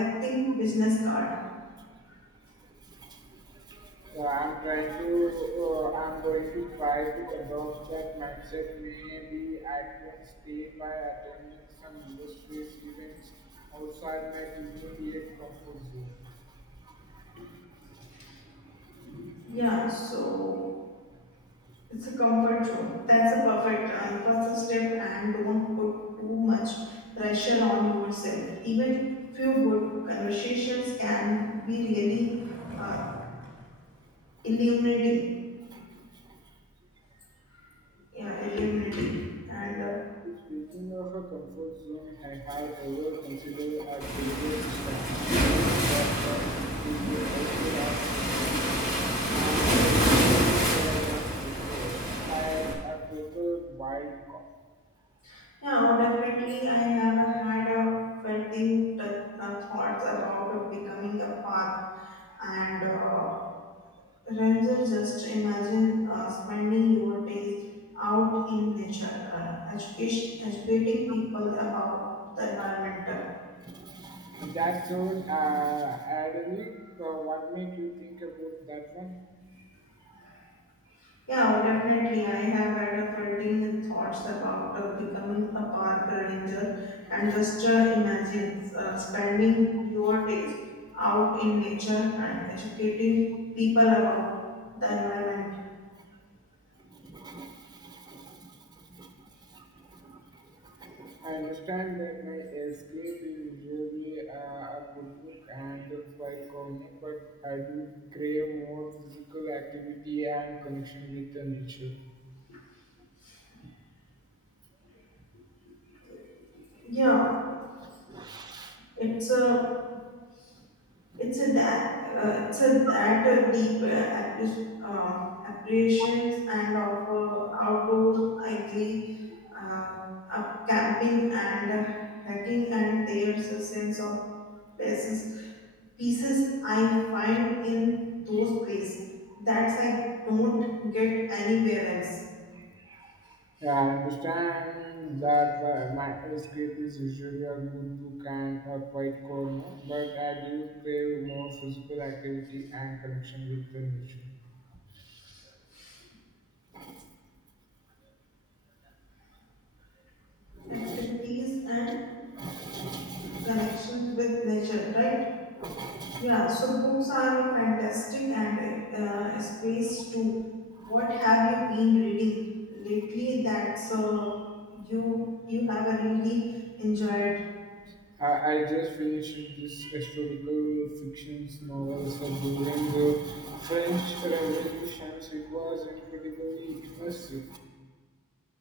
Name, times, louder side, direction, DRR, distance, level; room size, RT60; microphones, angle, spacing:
voice 1, 0.0-1.4 17.4-17.5 18.2-18.3 19.0-20.7 21.9-29.1 29.3-32.4 32.8-33.1 34.4-35.3 38.1-40.0 55.2-63.4 64.3-67.6 67.9-72.1 72.4-73.2 80.2-80.3 81.3-90.5 90.9-93.2 93.6-94.4 94.7-95.6 112.5-112.6 116.1-116.3 116.8-117.4 119.0-120.0 121.2-129.0 129.5-130.0 130.3-134.2 134.8-135.5 136.0-139.0 139.4-142.1 155.7-156.0 160.6-162.3 163.4-165.3 166.2-170.4 170.7-174.4 174.7-176.5 176.8-177.4, left 2 dB, 90° left, -3 dB, 2.5 m, -27 dB
voice 2, 1.7-19.6 21.6-21.8 34.4-34.5 35.7-36.4 37.1-37.2 39.7-54.5 62.3-62.5 73.6-79.2 80.0-80.2 87.1-87.4 96.8-107.2 107.4-107.8 108.1-111.9 117.8-118.8 120.5-120.6 122.2-122.3 129.3-129.7 138.3-138.4 139.3-139.4 142.5-154.1 154.9-155.5 156.7-157.1 160.5-161.1 162.3-163.8 165.6-166.3 169.1-169.2 170.7-170.9 177.9-187.6, right 2 dB, 20° right, 4 dB, 0.6 m, -35 dB
Skateboard, 29.6-34.9, equal, 10° left, 2.2 m, -47 dB
Waves surf, 44.0-52.7, equal, 35° left, 1.8 m, -27 dB
10.5 x 5.9 x 4.1 m, 1.5 s
head